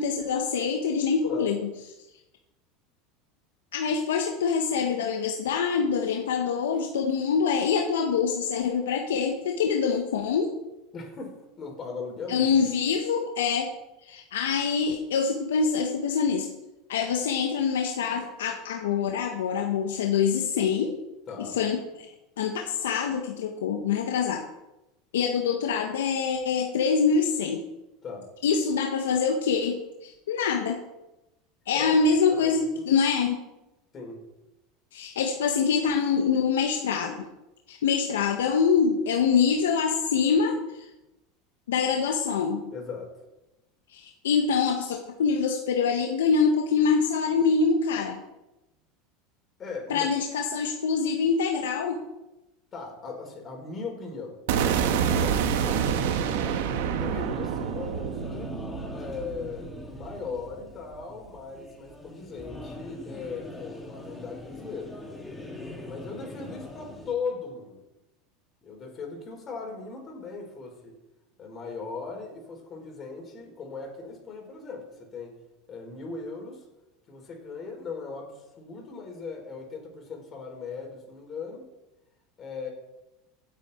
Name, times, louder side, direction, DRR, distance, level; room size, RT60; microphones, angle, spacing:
voice 1, 0.0-1.6 3.7-10.5 12.3-13.7 14.1-16.5 16.9-21.0 21.4-22.1 22.4-24.4 25.1-27.6 28.4-30.8 31.7-33.4 34.9-37.3 37.7-40.9 41.7-42.7 43.9-48.2 49.9-52.0, left 6 dB, 90° left, 3 dB, 1.3 m, -25 dB
voice 2, 10.9-12.7 21.3-21.6 28.0-28.3 31.7-32.0 32.3-32.9 33.9-34.2 42.7-43.1 49.6-50.1 52.7-54.4 54.8-56.2 56.9-58.5 58.9-64.9 65.9-67.8 68.6-71.0 71.4-75.4 75.7-76.7 77.1-81.7 82.4-82.7, left 4 dB, 35° left, 1 dB, 5.0 m, -38 dB
sound 1, 54.5-60.5, right 8 dB, 75° right, 1.3 m, -27 dB
sound 2, 55.1-67.1, left 2 dB, 5° left, 2.9 m, -42 dB
16.5 x 8.4 x 4.5 m, 0.97 s
supercardioid pair, 105°, 0 cm